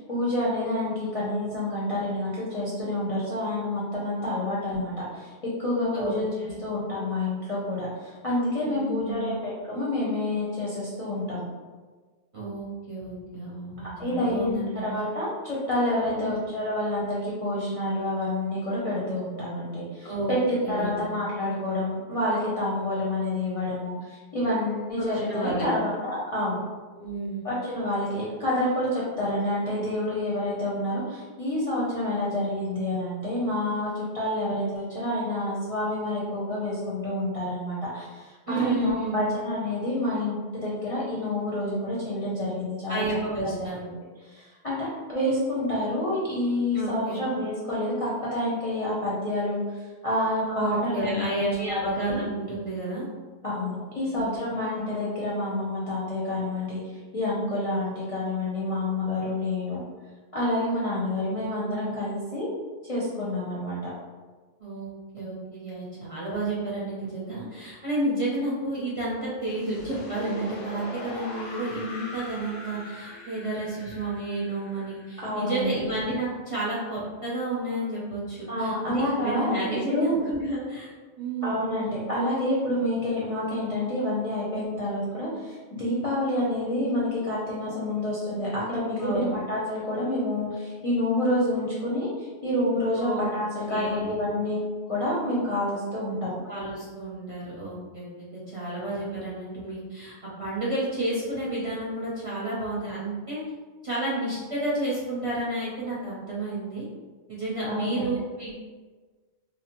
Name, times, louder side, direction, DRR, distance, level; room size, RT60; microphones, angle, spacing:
voice 1, 0.0-5.3 5.6-11.5 14.0-26.6 27.4-43.0 43.4-43.9 44.2-52.2 53.4-56.8 57.1-59.8 60.3-62.5 62.8-63.8 75.2-75.7 78.5-79.5 79.9-80.2 81.4-94.6 94.9-96.4 107.6-108.1, left 1 dB, 45° left, -8 dB, 0.5 m, -28 dB
voice 2, 8.6-9.4 12.3-15.0 16.2-16.3 20.0-21.0 25.0-25.7 26.9-27.5 38.5-39.3 42.9-43.8 46.7-47.2 50.5-53.1 54.1-54.3 64.6-80.9 81.2-81.7 89.0-89.4 93.0-93.3 93.7-94.2 96.4-98.0 98.3-103.4 103.8-106.9 107.3-108.5, right 2 dB, 40° right, -8 dB, 0.5 m, -31 dB
sound 1, 69.4-76.3, left 2 dB, 90° left, 1.0 m, -42 dB
2.9 x 2.0 x 2.9 m, 1.4 s
omnidirectional pair, 1.2 m